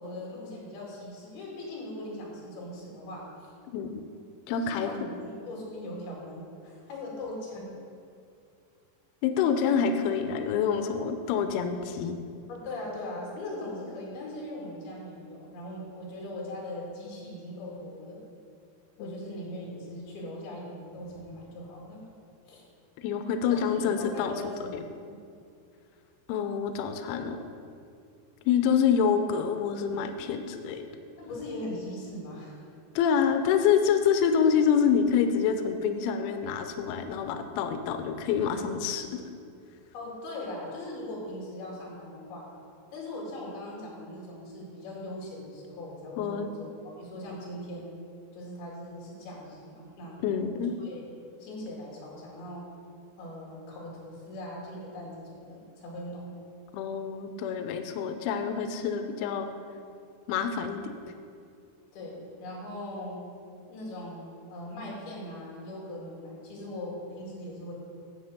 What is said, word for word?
的路线比较西式，因为毕竟如果你想吃中式的话，嗯，就要开火。你做出油条呢，还有豆浆。诶，豆浆还可以啦，有那种什么豆浆机。哦，对啊，对啊，那种是可以，但是因为我们家没有，然后我觉得我家的机器已经够多了，我就是宁愿也是去楼下永和豆浆买就好了。永和豆浆真的是到处都有。嗯，我早餐哦，其实都是优格或者是麦片之类的。那不是也很西式吗？对啊，但是就这些东西，就是你可以直接从冰箱里面拿出来，然后把它倒一倒，就可以马上吃。哦，对啦，就是如果平时要上班的话，但是我像我刚刚讲的那种是比较悠闲的时候我才会做的我，好比说像今天就是它是是假日嘛，那我就嗯，会心血来潮想要呃烤个吐司啊、煎个蛋这种的才会弄。哦，对，没错，假日会吃的比较麻烦一点。对，然后那种呃麦片啊、优格牛奶，其实我平时也是会喝。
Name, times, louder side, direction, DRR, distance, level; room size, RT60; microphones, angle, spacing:
voice 1, 0.0-3.5 4.6-7.7 12.5-18.2 19.0-22.0 22.5-22.6 23.5-23.6 24.0-25.2 31.2-32.7 39.9-42.5 42.9-48.0 48.3-50.2 50.5-51.0 51.4-52.7 53.2-56.4 61.9-63.2 63.7-67.7, left 1 dB, 65° left, -3 dB, 4.1 m, -40 dB
voice 2, 3.7-4.0 4.5-5.0 9.2-12.2 19.0-19.4 23.0-24.3 26.3-27.4 28.5-30.9 33.0-39.2 46.2-46.5 50.2-50.7 56.7-59.5 60.3-60.9, left 7 dB, 90° left, 7 dB, 2.2 m, -27 dB
10.5 x 5.7 x 8.0 m, 2.4 s
omnidirectional pair, 5.0 m